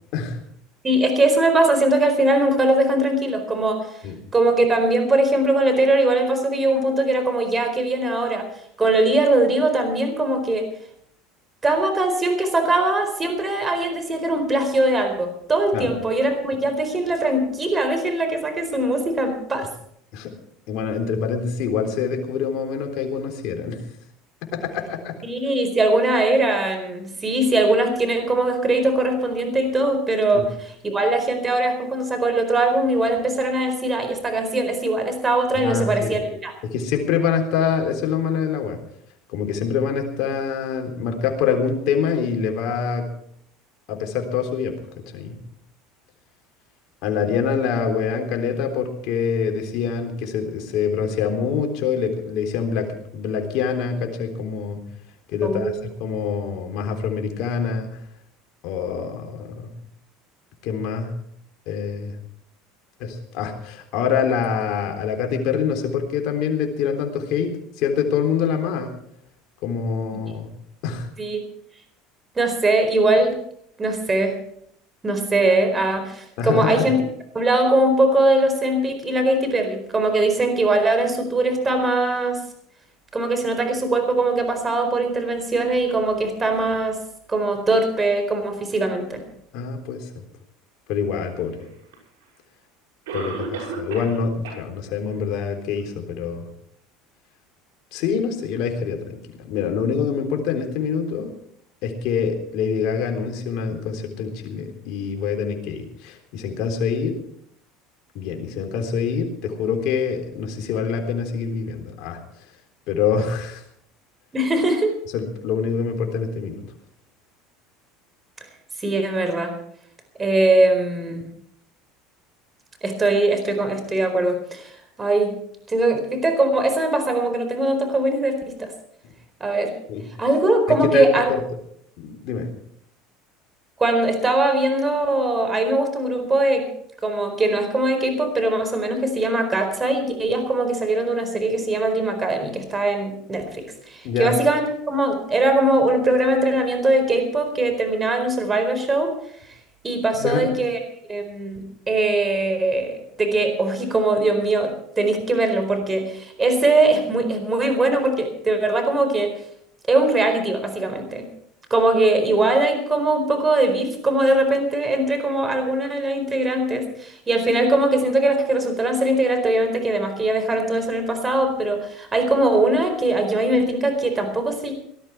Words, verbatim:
Sí, es que eso me pasa, siento que al final nunca los dejan tranquilos, como, Mm. como que también, por ejemplo, con la Taylor igual me pasó que llegó un punto que era como, ya, ¿qué viene ahora? Con Olivia Rodrigo también como que cada canción que sacaba siempre alguien decía que era un plagio de algo, todo el Claro. tiempo, y era como, ya, déjenla tranquila, déjenla que saque su música en paz. Y bueno, entre paréntesis, igual se descubrió más o menos que algunos sí eran. Sí, si algunas eran, sí, si algunas tienen como los créditos correspondientes y todo, pero igual la gente ahora después cuando sacó el otro álbum, igual empezaron a decir, ay, esta canción es igual a esta otra y no se Ah, parecía sí. en nada. Es que siempre van a estar, eso es lo malo de la web. Como que siempre van a estar marcadas por algún tema y le va a pesar toda su vida, pues, ¿cachai? A la Ariana la wean caleta porque decían que se, se bronceaba mucho y le, le decían black, blackiana, ¿cachai? Como que trataba de ser como más afroamericana. O, ¿qué más? Eh, eso. Ah, ahora la, a la Katy Perry no sé por qué también le tiran tanto hate, si antes todo el mundo la amaba. Como... Sí, no sé, igual, no sé, no sé, ah, como hay gente que ha hablado como un poco de los Ozempic y la Katy Perry, como que dicen que igual ahora en su tour está más, como que se nota que su cuerpo como que ha pasado por intervenciones y como que está más como torpe, como físicamente. Ah, puede ser. Pero igual, pobre. Pobre mujercita. Igual no, claro, no sabemos en verdad qué hizo, pero sí, no sé, yo la dejaría tranquila. Mira, lo único que me importa en este minuto es que Lady Gaga anuncie un concierto en Chile y voy a tener que ir. Y si en caso de ir, bien. Y si en caso de ir, te juro que no sé si vale la pena seguir viviendo. Ah, pero eso es lo único que me importa en este minuto. Sí, es verdad. Eh, estoy, estoy, con- estoy de acuerdo. Ay, siento que- viste, como, eso me pasa, como que no tengo datos jóvenes de artistas. A ver, Sí. algo Es que como te, que te- te- dime. cuando estaba viendo, a mí me gusta un grupo de, como que no es como de K-pop, pero más o menos que se llama Katseye, y ellas como que salieron de una serie que se llama Dream Academy, que está en Netflix, que ¿Ya? básicamente como, era como un programa de entrenamiento de K-pop que terminaba en un survival show, y pasó de ¿Ya? que, em, eh, de que, uy, como Dios mío, tenéis que verlo, porque ese es muy, es muy bueno, porque de verdad como que es un reality, básicamente. Como que igual hay como un poco de beef, como de repente entre como algunas de las integrantes, y al final como que siento que las que resultaron ser integrantes, obviamente que además que ya dejaron todo eso en el pasado, pero hay como una que a yo a mí me tinca que tampoco sé,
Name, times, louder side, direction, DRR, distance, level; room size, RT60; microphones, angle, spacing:
voice 1, 0.8-3.9 4.3-8.5 8.8-10.7 11.6-19.7 25.2-30.5 30.8-36.5 55.4-55.9 71.2-71.4 72.4-73.3 73.8-74.4 75.0-77.0 77.3-82.4 83.1-87.0 87.3-89.2 114.3-114.9 118.8-119.5 120.2-121.2 122.8-124.7 125.0-125.4 125.7-128.7 129.4-129.8 130.2-131.3 133.8-136.7 137.0-149.2 149.8-150.8 151.1-159.3 159.9-161.3 161.7-174.7, right 2 dB, 20° right, 6 dB, 4.4 m, -21 dB
voice 2, 20.7-23.8 24.5-25.2 30.3-30.5 35.5-36.2 36.6-38.8 39.3-43.1 43.9-45.4 47.0-54.8 55.3-58.0 58.6-59.7 60.6-61.1 61.7-62.1 63.0-68.9 69.6-70.5 70.8-71.1 76.4-76.9 89.5-90.2 90.9-91.7 93.1-96.5 97.9-101.3 101.8-107.2 108.1-112.2 112.9-113.6 115.1-116.6 129.9-130.0 130.7-131.4 132.0-132.5 144.0-144.3 150.2-150.5, left 6 dB, 65° left, 4 dB, 3.6 m, -25 dB
Cough, 91.9-92.0 93.1-94.2 94.4-94.6 95.1-95.2 95.8-95.9, right 5 dB, 85° right, 6.4 m, -31 dB
19.0 x 12.5 x 4.7 m, 0.68 s
supercardioid pair, 105°, 0 cm